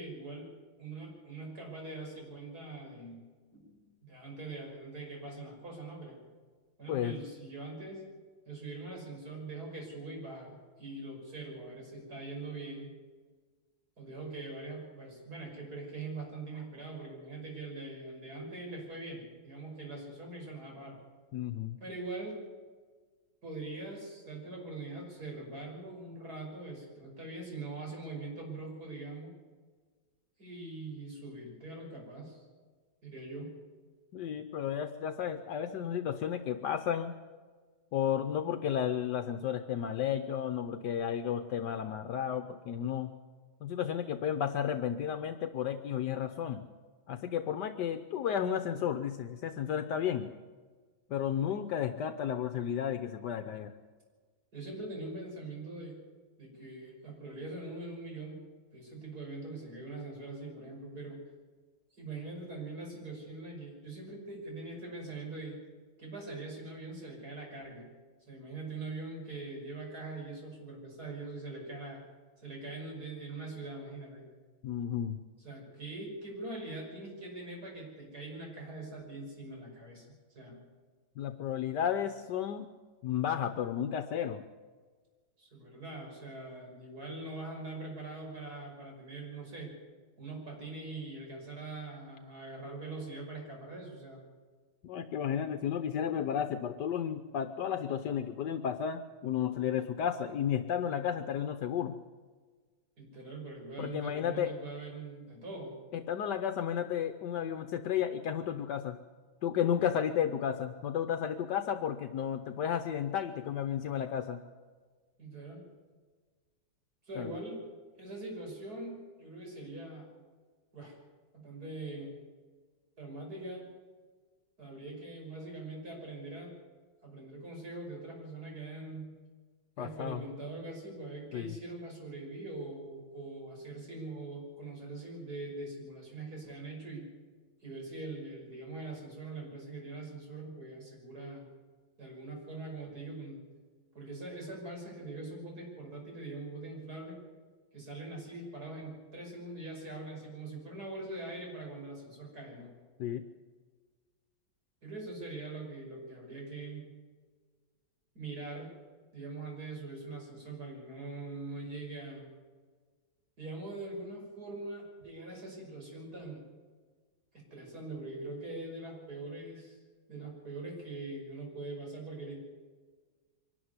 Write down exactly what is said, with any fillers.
igual uno, uno es capaz de darse cuenta de, de antes, de, antes de que pasen las cosas, ¿no? Pero, bueno, Pues, si yo antes de subirme al ascensor dejo que sube y baja y lo observo a ver si está yendo bien, o dejo que varias, pues, bueno, es que, pero es que es bastante inesperado, porque imagínate que el de, el de antes le fue bien, digamos que el ascensor no hizo nada malo, ujú, pero igual podrías darte la oportunidad de observarlo un rato, ver si todo está bien, si no hace movimientos bruscos, digamos, y subirte a lo capaz, diría yo. sí, pero ya, ya sabes, a veces son situaciones que pasan por, no porque la- el ascensor esté mal hecho, no porque algo esté mal amarrado, porque no. Son situaciones que pueden pasar repentinamente por X o Y razón. Así que por más que tú veas un ascensor, dices, ese ascensor está bien, pero nunca descarta la posibilidad de que se pueda caer. Yo siempre tenía un pensamiento de, de que las probabilidades son uno en un millón de ese tipo de eventos que se cae un ascensor así, por ejemplo, pero imagínate también la situación en la que yo siempre te- he tenido este pensamiento de qué pasaría si un avión se le cae la carga. O sea, imagínate un avión que lleva cajas y eso súper pesado y eso y se le cae, la- se le cae en, en- en una ciudad, imagínate. Ujú. O sea, ¿qué, qué probabilidad tienes que tener para que te caiga una caja de esas de encima en la cabeza? O sea, Las probabilidades son bajas, pero nunca cero. eso es verdad. O sea, igual no vas a andar preparado para, para tener, no sé, unos patines y alcanzar a, a agarrar velocidad para escapar de eso. O sea, No, es que imagínate, si uno quisiera prepararse para, todos los, para todas las situaciones que pueden pasar, uno no saliera de su casa y ni estando en la casa estaría uno seguro. literal, porque puede haber Porque un terremoto, imagínate, puede haber un, de todo. estando en la casa, imagínate un avión se estrella y cae justo en tu casa. Tú que nunca saliste de tu casa. No te gusta salir de tu casa porque no te puedes accidentar y te cae un avión encima de la casa. Literal. O sea, Claro. igual esa situación yo creo que sería buah, bastante traumática. Habría que básicamente aprender a aprender consejos de otras personas que hayan Pasado. experimentado algo así para ver qué Sí. hicieron para sobrevivir o, o hacer sim- o conocer sim- de, de simulaciones que se han hecho y, y ver si el, el, digamos, el ascensor o la empresa que tiene el ascensor pues asegura de alguna forma, como te digo, con- porque esa- esas balsas que te digo, esos botes portátiles, digamos, botes inflables, que salen así disparados en tres segundos y ya se abren así como si fuera una bolsa de aire para cuando el ascensor cae, ¿no? Sí. Pero eso sería lo que, lo que habría que mirar, digamos, antes de subirse a un ascensor para que no, no llegue a, digamos, de alguna forma, llegar a esa situación tan estresante, porque creo que es de las peores, de las peores que, que uno puede pasar, porque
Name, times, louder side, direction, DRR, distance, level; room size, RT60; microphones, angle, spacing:
voice 1, 0.0-3.3 3.5-6.2 6.8-8.0 8.5-12.9 14.0-21.0 21.8-22.4 23.4-29.3 30.4-32.5 33.0-33.6 54.5-56.0 56.4-58.4 58.7-61.2 62.0-65.6 66.0-67.9 68.3-72.0 72.4-74.2 75.4-80.0 80.3-80.6 85.4-89.7 90.2-94.2 96.1-96.3 103.0-105.7 115.2-115.7 117.0-117.7 118.0-120.1 120.7-120.9 121.3-122.1 123.0-123.7 124.6-126.5 127.0-129.1 129.8-137.0 137.6-141.5 142.0-143.4 143.9-147.2 147.7-152.7 154.8-156.9 158.1-158.7 159.1-162.3 163.4-166.4 167.3-169.8 170.1-172.4, right 2 dB, 55° right, 0 dB, 6.4 m, -43 dB
voice 2, 21.3-21.8 34.1-37.1 37.9-43.1 43.6-46.6 47.1-50.3 51.1-53.7 74.6-75.2 81.2-82.7 83.0-84.4 94.8-102.0 103.8-104.5 105.9-109.0 109.4-114.4 117.2-117.3 129.8-130.2 131.3-131.5 153.0-153.2, left 9 dB, 70° left, 9 dB, 1.4 m, -33 dB
24.0 x 12.5 x 9.6 m, 1.5 s
omnidirectional pair, 1.9 m